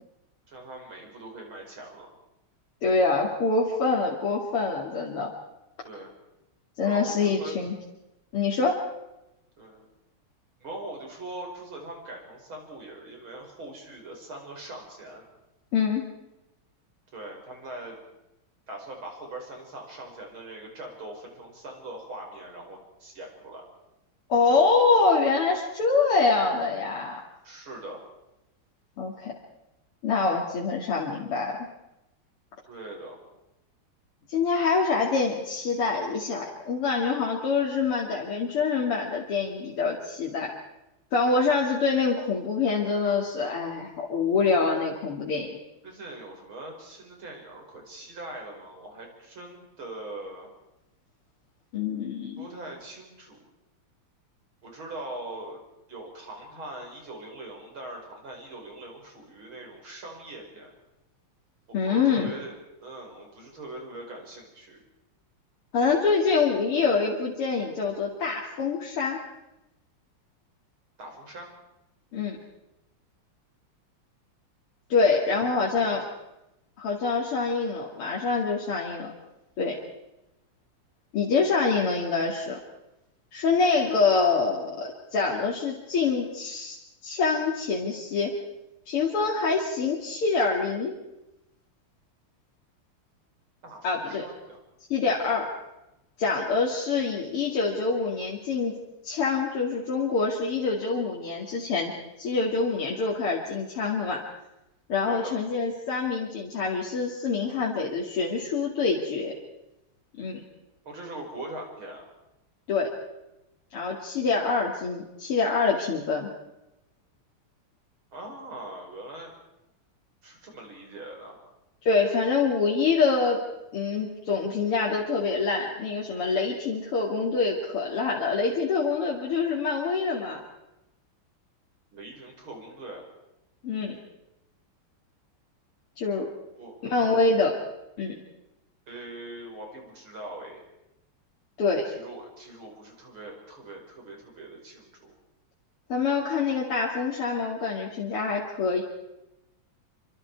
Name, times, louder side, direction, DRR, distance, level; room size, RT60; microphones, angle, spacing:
voice 1, 0.5-2.1 5.8-6.1 6.8-7.5 9.6-9.9 10.6-15.2 17.1-18.0 18.7-23.6 27.4-28.0 32.7-33.2 45.8-50.5 52.4-53.5 54.6-55.6 55.9-60.7 61.7-62.5 62.8-64.8 71.0-71.5 75.6-76.1 93.6-94.6 105.0-105.4 110.8-112.1 118.1-119.3 120.2-121.4 131.9-133.0 136.6-136.7 138.9-140.6 141.9-145.1, right 2 dB, 65° right, 1 dB, 5.9 m, -41 dB
voice 2, 2.8-5.3 6.8-7.7 8.3-8.8 15.7-16.0 24.3-27.2 29.0-29.3 30.0-31.6 34.3-40.5 41.1-45.5 51.7-52.5 61.7-62.3 65.7-69.2 72.1-72.4 74.9-76.0 76.8-79.1 79.6-79.8 81.1-82.6 83.3-86.8 87.0-88.3 88.9-90.9 93.8-94.2 94.9-95.5 96.2-98.7 99.0-101.9 102.2-104.2 104.9-109.3 110.2-110.4 112.7-112.9 113.7-116.3 121.8-123.4 123.7-130.4 133.6-134.0 136.0-136.3 136.8-137.6 138.0-138.1 141.6-141.9 145.9-148.8, left 4 dB, 85° left, -3 dB, 3.4 m, -25 dB
27.5 x 25.0 x 4.7 m, 0.92 s
omnidirectional pair, 2.4 m